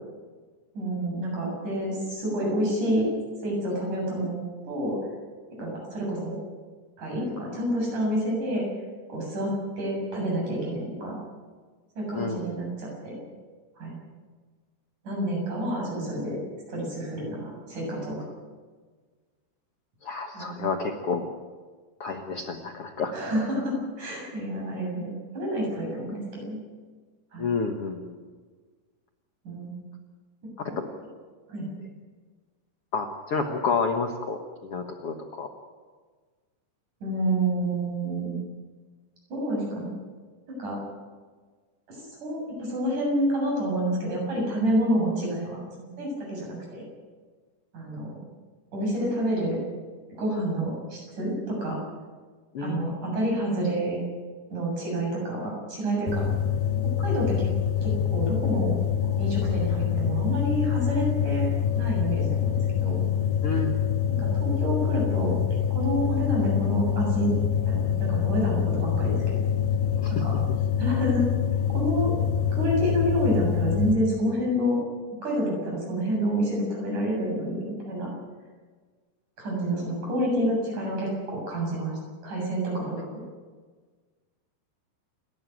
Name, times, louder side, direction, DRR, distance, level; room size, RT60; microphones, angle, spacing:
voice 1, 0.7-3.1 3.4-4.4 4.6-5.0 5.6-6.4 7.0-8.7 9.1-11.2 12.0-13.2 13.8-14.0 15.0-16.4 16.7-18.2 20.3-20.6 23.1-26.6 27.3-27.5 29.5-29.7 30.7-30.8 31.5-31.7 37.0-38.4 39.3-39.9 40.5-40.8 41.9-46.8 47.7-48.1 48.7-49.6 50.1-51.8 52.6-54.0 54.5-56.3 57.0-57.5 57.8-58.7 59.0-61.5 61.8-63.0 64.1-65.3 65.7-67.3 67.7-69.4 70.1-70.4 70.8-71.3 71.7-72.2 72.5-74.8 75.2-78.1 79.4-83.0, equal, 45° right, -1 dB, 8.9 m, -28 dB
voice 2, 20.0-21.2 22.0-23.2 27.4-28.1 30.6-30.8 32.9-35.5 52.5-52.9 63.4-63.8 70.0-70.2, left 4 dB, 80° left, 4 dB, 1.3 m, -30 dB
sound 1, 56.1-73.9, left 8 dB, 60° left, 3.4 m, -25 dB
29.0 x 12.5 x 9.4 m, 1.4 s
omnidirectional pair, 4.9 m